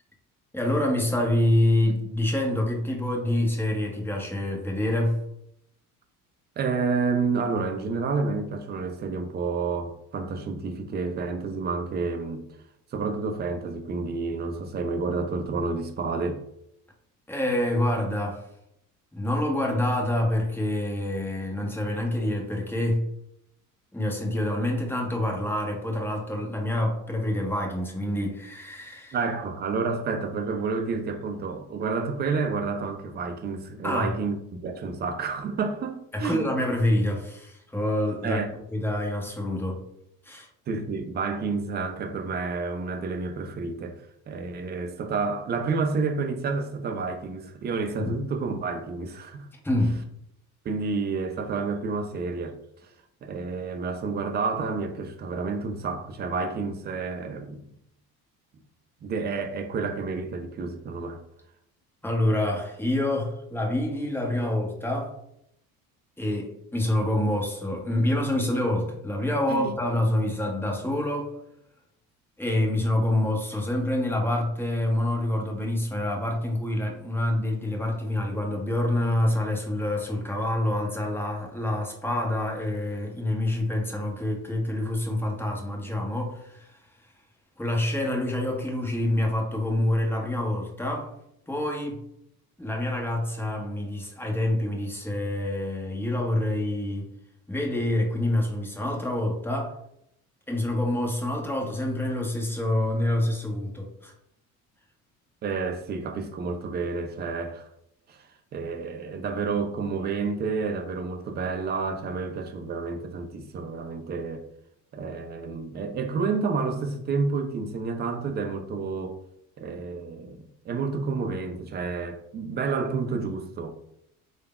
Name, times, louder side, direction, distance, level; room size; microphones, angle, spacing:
voice 1, 0.5-5.2 17.3-18.5 19.1-23.1 23.9-29.2 33.8-34.2 36.1-38.4 38.7-39.8 40.2-40.5 47.9-48.2 49.6-50.0 62.0-65.1 66.2-71.3 72.4-86.8 87.6-91.1 91.5-92.0 92.6-97.1 97.5-99.7 100.5-104.1, left 1 dB, 5° left, 0.7 m, -27 dB
voice 2, 6.6-12.5 12.9-16.4 29.1-36.5 38.2-38.5 40.7-49.5 50.6-52.6 53.2-57.7 59.0-61.2 69.5-69.7 105.4-107.7 108.1-114.5 114.9-119.2 119.6-123.8, right 4 dB, 25° right, 0.3 m, -30 dB
3.2 x 2.1 x 2.3 m
hypercardioid pair, 60°, 44 cm